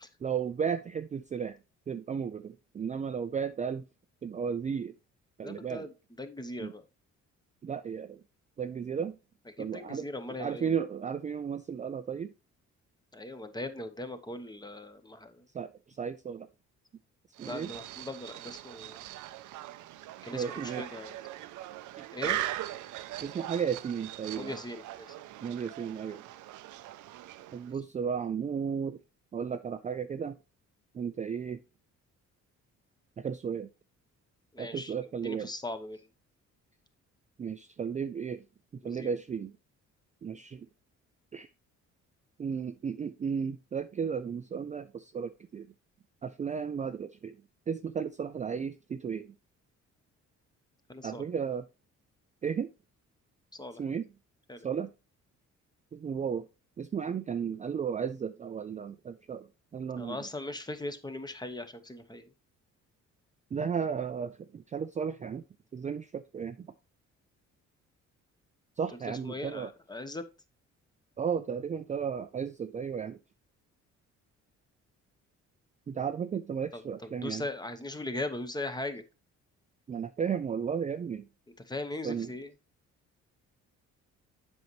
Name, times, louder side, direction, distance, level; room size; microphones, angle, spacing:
voice 1, 0.2-1.6 1.9-3.8 4.2-5.0 5.4-5.9 6.6-6.7 7.6-8.2 8.6-9.2 9.6-10.1 10.4-12.3 15.5-16.5 17.4-17.7 20.3-20.9 22.0-22.1 23.2-24.5 25.4-26.2 27.5-29.0 29.3-30.4 30.9-31.6 33.2-33.7 34.6-35.5 37.4-38.4 38.7-39.5 40.2-40.7 41.3-41.5 42.4-45.7 46.2-47.4 47.7-49.3 51.0-51.6 52.4-52.7 53.8-54.1 54.6-54.9 55.9-56.5 56.8-59.5 59.7-60.3 63.5-65.4 65.7-66.7 68.8-69.7 71.2-73.2 75.9-77.5 79.9-81.3 82.0-82.3, right 7 dB, 25° right, 0.3 m, -34 dB
voice 2, 5.4-5.9 6.2-6.8 9.6-10.7 13.1-15.4 17.4-19.0 20.2-21.2 22.1-22.4 24.3-25.1 34.5-34.9 35.2-36.1 38.8-39.1 50.9-51.2 53.5-53.8 54.5-54.7 60.0-62.3 69.1-70.3 76.7-79.0 81.6-82.5, left 2 dB, 15° left, 0.9 m, -39 dB
sound 1, 17.3-27.7, right 14 dB, 80° right, 0.5 m, -40 dB
7.7 x 5.4 x 3.1 m
cardioid pair, 90°, 30 cm